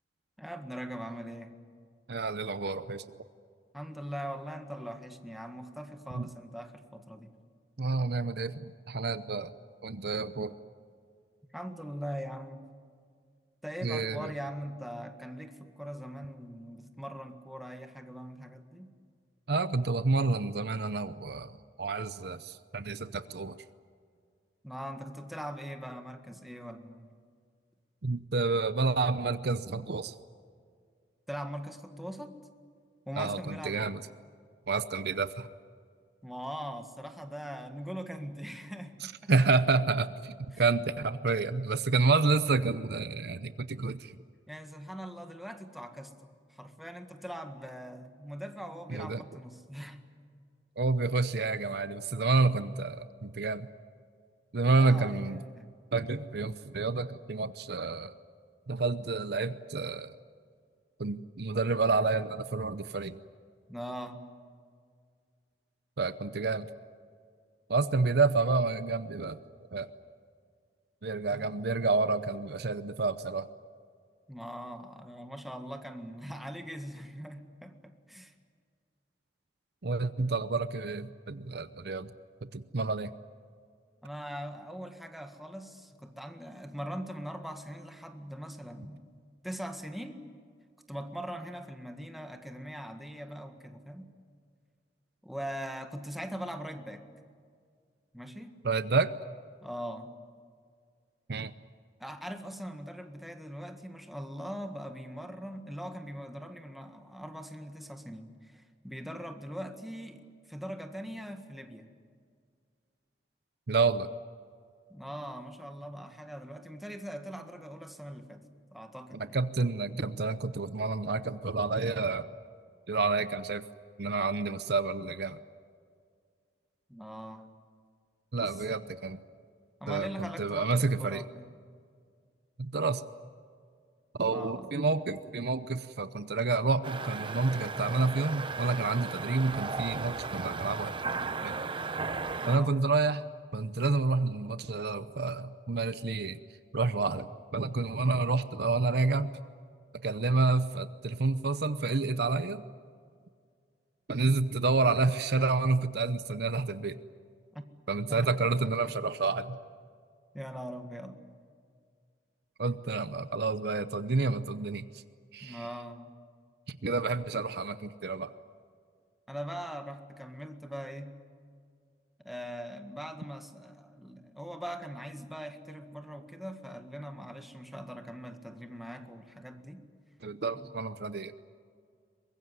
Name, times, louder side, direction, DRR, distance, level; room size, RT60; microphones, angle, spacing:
voice 1, 0.4-1.5 3.7-7.4 11.5-12.7 13.6-18.9 24.6-27.1 31.3-32.3 33.1-33.9 36.2-39.2 40.5-40.6 44.5-50.0 54.8-55.7 63.7-64.2 71.3-71.5 74.3-78.3 84.0-89.1 89.4-90.2 90.9-94.1 95.2-97.0 98.1-98.6 99.6-100.1 102.0-110.2 110.5-111.9 114.9-118.4 118.7-119.4 126.9-127.5 129.8-131.5 134.3-134.7 142.4-142.8 157.5-157.6 158.1-159.1 160.3-161.2 165.4-166.1 169.3-171.2 172.2-179.8 180.6-180.7, equal, ahead, 5 dB, 1.7 m, -41 dB
voice 2, 2.1-3.0 6.1-6.3 7.8-9.5 9.8-10.6 13.8-14.3 19.5-23.6 28.0-30.1 33.2-34.0 34.7-35.5 39.0-44.1 48.9-49.2 50.8-53.7 54.5-55.4 55.9-58.1 58.7-60.2 61.0-63.2 66.0-66.7 67.7-69.4 69.7-69.9 71.0-73.5 79.8-82.1 82.5-83.1 98.6-99.1 101.3-101.5 113.7-114.1 119.1-122.3 122.9-123.7 124.0-125.4 128.3-129.2 129.9-131.2 132.6-133.0 134.2-140.9 141.4-141.6 142.5-143.2 143.5-146.4 146.7-149.3 150.0-152.6 154.1-157.0 157.9-159.6 162.6-164.9 165.3-165.6 166.7-168.3 180.2-181.3, right 3 dB, 65° right, 13 dB, 0.7 m, -29 dB
sound 1, 136.8-142.6, right 4 dB, 30° right, 0.8 m, -36 dB
23.5 x 21.5 x 9.6 m, 2.1 s
head